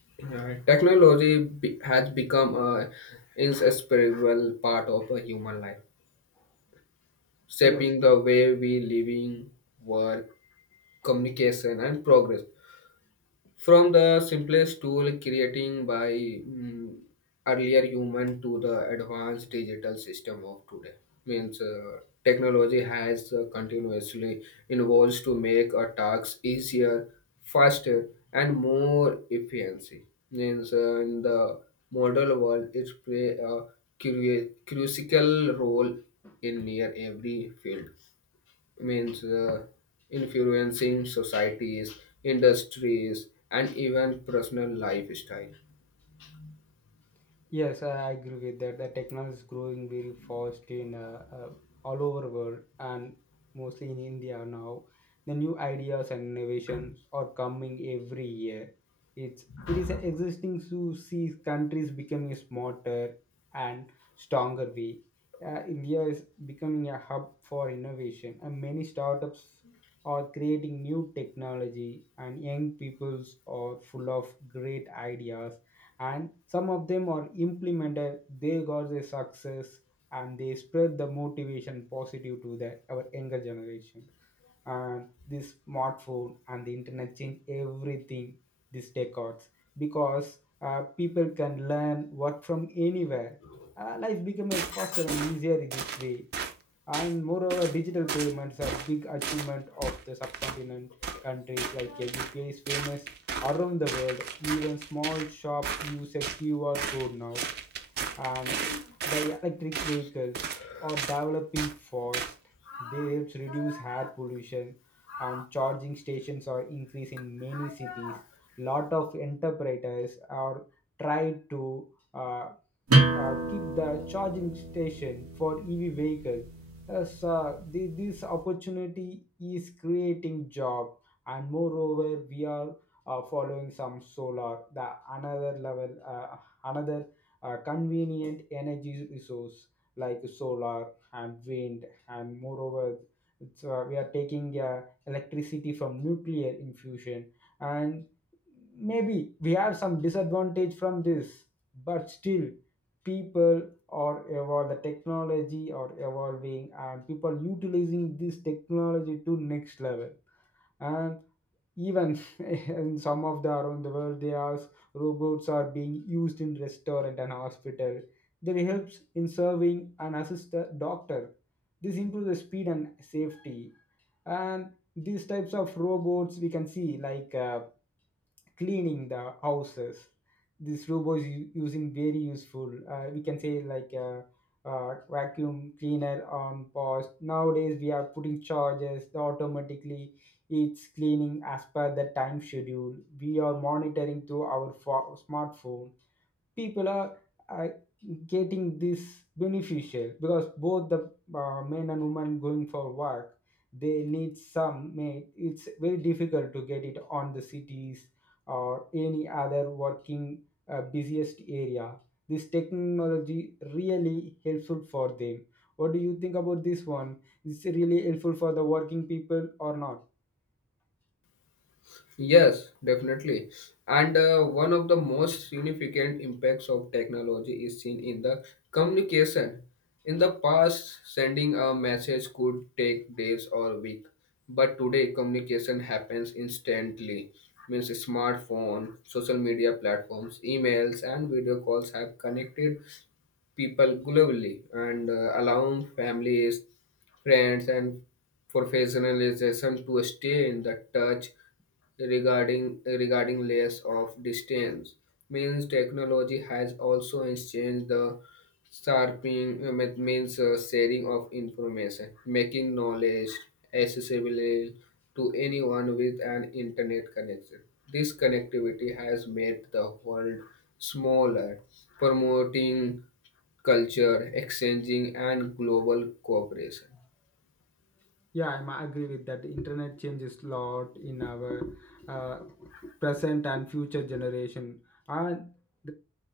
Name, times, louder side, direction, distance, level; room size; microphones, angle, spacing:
voice 1, 0.2-5.8 7.5-9.5 9.8-10.2 11.0-12.4 13.6-17.0 17.5-20.9 21.3-22.0 22.2-24.4 24.7-27.0 27.5-28.1 28.3-30.0 30.3-31.6 31.9-33.6 34.0-36.0 36.4-37.9 38.8-39.6 40.1-42.0 42.2-43.2 43.5-45.5 46.4-46.5 56.7-56.8 59.6-60.0 94.8-95.0 101.1-101.2 101.5-102.0 108.7-108.8 110.6-110.9 112.7-113.1 113.5-114.1 115.1-115.4 117.5-118.2 222.2-228.4 228.7-229.6 230.1-233.9 234.5-237.2 237.7-243.0 243.6-246.6 247.3-248.0 248.5-251.3 252.0-254.8 255.3-258.2 258.8-263.4 263.7-264.7 265.2-267.4 267.9-270.4 270.8-271.6 272.0-273.0 273.6-276.8, left 4 dB, 60° left, 0.5 m, -26 dB
voice 2, 47.5-51.5 51.8-53.1 53.5-54.8 55.3-58.7 59.2-63.1 63.5-63.9 64.3-65.0 65.4-69.4 70.0-79.7 80.1-84.1 84.7-88.3 88.7-89.4 89.8-90.3 90.6-93.3 93.8-96.3 96.9-100.9 101.2-103.1 103.4-107.4 108.2-108.6 109.0-110.5 110.8-112.3 112.8-114.7 115.2-118.2 118.6-120.6 121.0-121.9 122.1-122.6 122.9-126.4 126.9-130.9 131.3-132.8 133.1-137.0 137.4-139.6 140.0-143.0 143.4-147.3 147.6-148.0 148.5-151.4 151.7-152.5 153.1-160.1 160.8-161.2 161.8-168.1 168.4-171.3 171.8-173.7 174.3-177.7 178.6-180.0 180.6-184.2 184.6-190.1 190.5-195.9 196.6-197.2 197.5-203.3 203.7-208.0 208.5-210.4 210.7-212.0 212.3-215.4 215.8-217.2 217.4-220.0 278.3-282.7 283.0-284.8 285.1-285.5 285.8-285.9, left 1 dB, 10° left, 0.5 m, -32 dB
sound 1, 94.5-94.8 95.1-95.3 95.7-96.0 96.3-96.5 96.9-97.1 97.5-97.8 98.1-98.3 98.6-98.9 99.2-99.5 99.8-100.6 101.0-101.2 101.6-102.3 102.7-103.6 103.9-105.3 105.6-106.4 106.7-107.1 107.3-109.3 109.7-110.0 110.3-110.6 110.9-111.2 111.5-111.7 112.1-112.3, right 6 dB, 50° right, 0.5 m, -34 dB
sound 2, 122.9-128.3, right 2 dB, 85° right, 1.7 m, -30 dB
4.1 x 2.9 x 3.5 m
head